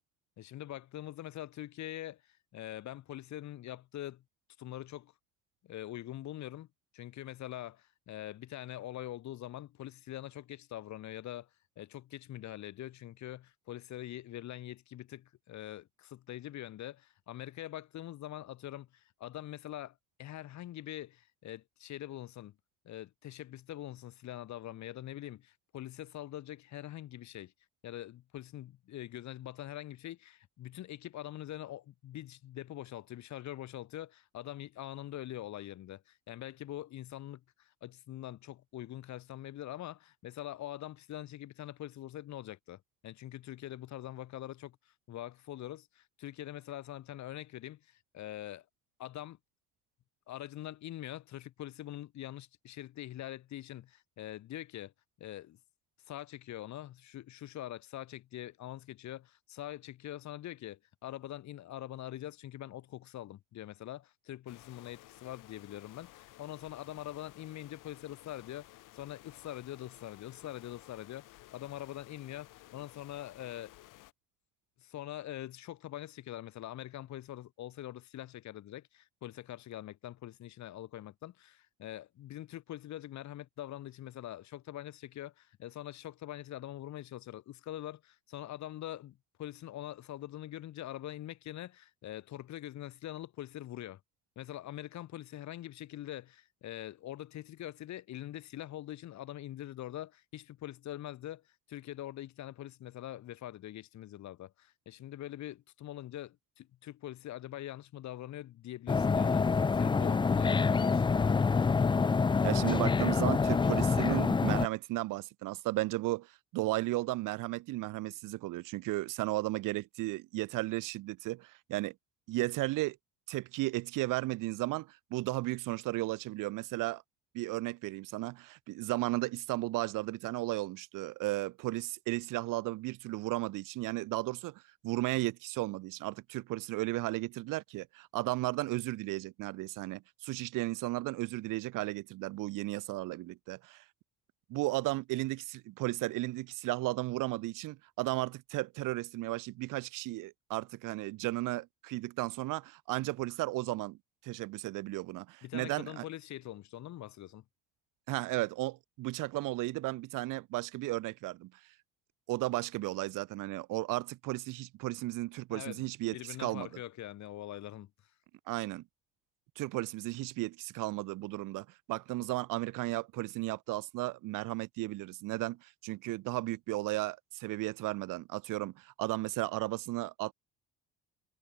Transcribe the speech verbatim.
E şimdi baktığımızda mesela Türkiye'ye e, ben polislerin yaptığı tutumları çok e, uygun bulmuyorum. Çünkü mesela e, bir tane olay olduğu zaman polis silahına çok geç davranıyor ya da e, çok geç müdahale ediyor. Çünkü polislere ye- verilen yetki bir tık e, kısıtlayıcı bir yönde. Amerika'ya baktığımız zaman atıyorum adam mesela herhangi bir e, şeyde bulunsun, e, teşebbüste bulunsun silahına davranmaya ya da ne bileyim polise saldıracak herhangi bir şey ya da polisin e, gözüne batan herhangi bir şey bütün ekip adamın üzerine o- bir depo boşaltıyor, bir şarjör boşaltıyor. Adam y- anında ölüyor olay yerinde. Yani belki bu insanlık açısından çok uygun karşılanmayabilir ama mesela o adam silahını çekip bir tane polis vursaydı ne olacaktı? Yani çünkü Türkiye'de bu tarzdan vakalara çok vakıf oluyoruz. Türkiye'de mesela sana bir tane örnek vereyim. Ee, adam aracından inmiyor. Trafik polisi bunun yanlış şeritte ihlal ettiği için e, diyor ki e, sağa çekiyor onu. Şu, şu şu araç sağa çek diye anons geçiyor. Sağa çekiyor sonra diyor ki arabadan in, arabanı arayacağız çünkü ben ot kokusu aldım diyor mesela. Türk polisinin buna etkisi var diye biliyorum ben. Ondan sonra adam arabadan inmeyince polisler ısrar ediyor. Sonra ısrar ediyor da ısrar ediyor. Israr ediyor da ısrar ediyor. Adam arabadan inmiyor. Ondan sonra e, Sonra e, şok tabancası çekiyorlar mesela. Amerikan polisi orada, olsaydı orada silah çekerdi direkt. Polise karşı gelmekten, polisin işine alıkoymaktan. E, bizim Türk polisi birazcık merhametli davrandığı için mesela şok tabancası çekiyor. E, sonra şok tabancasıyla adamı vurmaya çalışıyorlar. Iskalıyorlar. Sonra adam da polisin ona saldırdığını görünce arabadan inmek yerine e, torpido gözünden silah alıp polisleri vuruyor. Mesela Amerikan polisi herhangi bir şekilde e, orada tehdit görseydi elinde silah olduğu için adamı indirirdi orada. Hiçbir polis de ölmezdi. Türkiye'de orada iki tane polis mesela vefat ediyor geçtiğimiz yıllarda. E şimdi böyle bir tutum olunca Tü- Türk polisi acaba yanlış mı davranıyor diyebilirsin yani. Senin bu konuda ne düşünüyorsun? Ya şimdi baktığımız zaman Türk polisinin merhametinden bahsettin. Aslında bence bu dolaylı yoldan merhamet değil merhametsizlik oluyor. Çünkü sen o adama gerektiği yeterli şiddeti yani yeterli tepkiyi etkiye vermediğin zaman bu daha büyük sonuçlara yol açabiliyor. Mesela bir örnek vereyim sana. Bir, zamanında İstanbul Bağcılar'da bir tane olay olmuştu. Ee, polis eli silahlı adamı bir türlü vuramadığı için yani daha doğrusu vurmaya yetkisi olmadığı için artık Türk polisini öyle bir hale getirdiler ki adamlardan özür dileyecek neredeyse hani suç işleyen insanlardan özür dileyecek hale getirdiler bu yeni yasalarla birlikte. Bu adam elindeki sil- polisler elindeki silahlı adamı vuramadığı için adam artık ter- terör estirmeye başlayıp birkaç kişiyi artık hani canını kıydıktan sonra anca polisler o zaman teşebbüs edebiliyor buna. Bir tane Neden? kadın polis şehit olmuştu. Ondan mı bahsediyorsun? Ha, evet o bıçaklama olayıydı. Ben bir tane başka bir örnek verdim. O da başka bir olay zaten hani o artık polisi hiç, polisimizin Türk Ha, polisimizin evet. hiçbir yetkisi Birbirinden farkı kalmadı. yok yani o olayların. Aynen. Türk polisimizin hiçbir yetkisi kalmadı bu durumda. Baktığımız zaman Amerikan ya- polisinin yaptığı aslında merhamet diyebiliriz. Neden? Çünkü daha büyük bir olaya sebebiyet vermeden atıyorum adam mesela arabasını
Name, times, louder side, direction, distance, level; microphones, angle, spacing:
voice 1, 0.4-4.2 4.6-5.1 5.6-6.7 6.9-11.5 11.8-22.5 22.9-27.5 27.8-48.6 49.0-49.4 50.3-54.9 55.2-55.6 56.1-68.7 68.9-73.7 74.8-94.0 94.4-101.4 101.7-111.4 155.4-157.4 165.5-167.9, left 13 dB, 60° left, 7.2 m, -44 dB
sound 1, 64.5-74.1, left 17 dB, 80° left, 7.8 m, -56 dB
sound 2, 108.9-114.7, left 5 dB, 15° left, 0.6 m, -27 dB
voice 2, 112.4-122.0 122.3-123.0 123.3-127.0 127.3-143.8 144.5-154.0 154.2-156.1 158.1-161.5 162.3-166.7 168.5-168.9 169.6-180.3, right 18 dB, 85° right, 1.8 m, -34 dB
cardioid pair, 150°, 31 cm